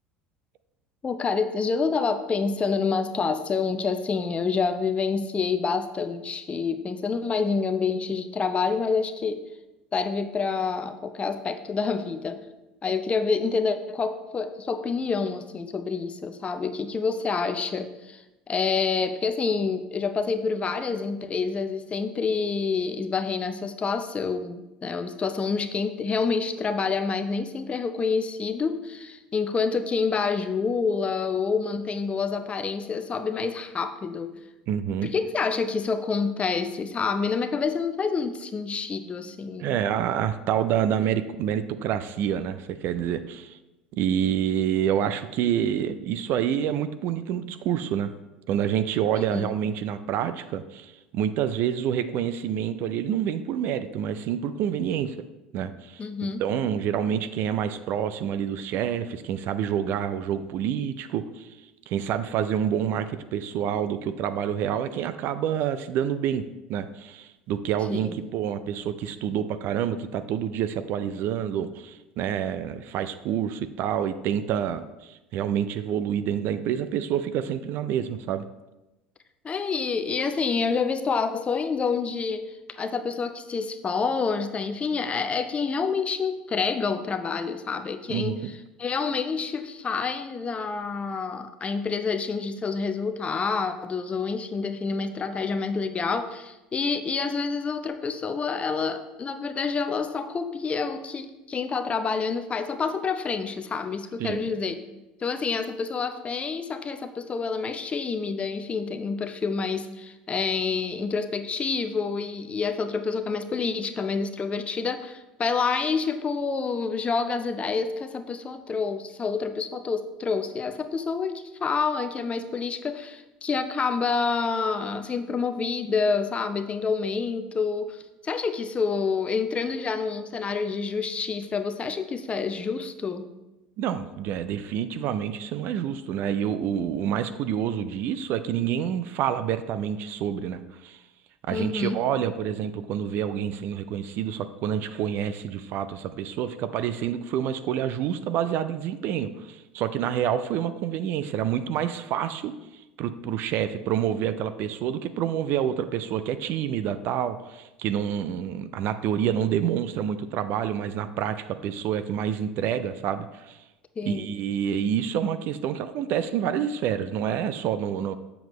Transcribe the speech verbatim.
Pô, cara, esses dias eu tava pensando numa situação que, assim, eu já vivenciei bastante, pensando mais em ambiente de trabalho, mas acho que serve para qualquer aspecto da vida. Aí eu queria ver- entender qual foi a sua opinião, assim, sobre isso, sabe? O que que você acha? É, porque assim, eu já passei por várias empresas e sempre esbarrei nessa situação, né? Uma situação onde quem realmente trabalha mais nem sempre é reconhecido, enquanto quem bajula ou mantém boas aparências sobe mais rápido. Por Uhum. que que você acha que isso acontece, sabe? Na minha cabeça não faz muito sentido, assim. É, a, a tal da, da meri- meritocracia, né? Você quer dizer. E eu acho que isso aí é muito bonito no discurso, né? Quando a gente olha Uhum. realmente na prática, muitas vezes o reconhecimento ali ele não vem por mérito, mas sim por conveniência, né? Uhum. Então, geralmente quem é mais próximo ali dos chefes, quem sabe jogar o jogo político, quem sabe fazer um bom marketing pessoal do que o trabalho real é quem acaba se dando bem, né? Do que alguém que, Sim. pô, uma pessoa que estudou pra caramba, que tá todo dia se atualizando, né, faz curso e tal, e tenta realmente evoluir dentro da empresa, a pessoa fica sempre na mesma, sabe? É, e, e assim, eu já vi situações onde essa pessoa que se esforça, enfim, é, é quem realmente entrega o trabalho, sabe? É quem Uhum, realmente faz a, a empresa atingir seus resultados, ou enfim, define uma estratégia mais legal. E, e às vezes a outra pessoa, ela, na verdade, ela só copia o que quem tá trabalhando faz, só passa pra frente, sabe? Isso que eu quero sim. dizer. Então, assim, essa pessoa fez, só que essa pessoa ela é mais tímida, enfim, tem um perfil mais é, introspectivo, e, e essa outra pessoa que é mais política, mais extrovertida, vai lá e, tipo, joga as ideias que essa pessoa trouxe, essa outra pessoa tos- trouxe. E essa pessoa que fala, que é mais política, que acaba sendo promovida, sabe, tendo aumento. Você acha que isso, entrando já num cenário de justiça, você acha que isso é justo? Não, é, definitivamente isso não é justo, né? E o, o, o mais curioso disso é que ninguém fala abertamente sobre, né? A gente Uhum. olha, por exemplo, quando vê alguém sendo reconhecido, só que quando a gente conhece de fato essa pessoa, fica parecendo que foi uma escolha justa baseada em desempenho. Só que na real foi uma conveniência. Era muito mais fácil pro, pro chefe promover aquela pessoa do que promover a outra pessoa que é tímida, tal, que não, na teoria não demonstra muito trabalho, mas na prática a pessoa é a que mais entrega, sabe? Sim. E, e isso é uma questão que acontece em várias esferas, não é só no, no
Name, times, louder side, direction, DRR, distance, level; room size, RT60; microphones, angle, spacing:
voice 1, 1.0-9.4 9.9-12.4 12.8-18.2 18.5-34.3 35.0-39.9 49.1-49.5 56.0-56.4 67.9-68.2 79.4-88.3 88.8-104.8 105.2-133.3 141.5-142.0 164.0-164.3, left 5 dB, 25° left, 8 dB, 0.7 m, -28 dB
voice 2, 34.7-35.1 39.6-43.6 43.9-48.1 48.5-55.1 55.5-61.5 61.9-66.4 66.7-78.4 88.1-88.5 104.2-104.4 133.8-141.0 141.5-163.6 164.1-168.1, right 9 dB, 50° right, 11 dB, 0.4 m, -28 dB
7.4 x 6.9 x 3.1 m, 1.0 s
figure-of-eight pair, 70°, 5 cm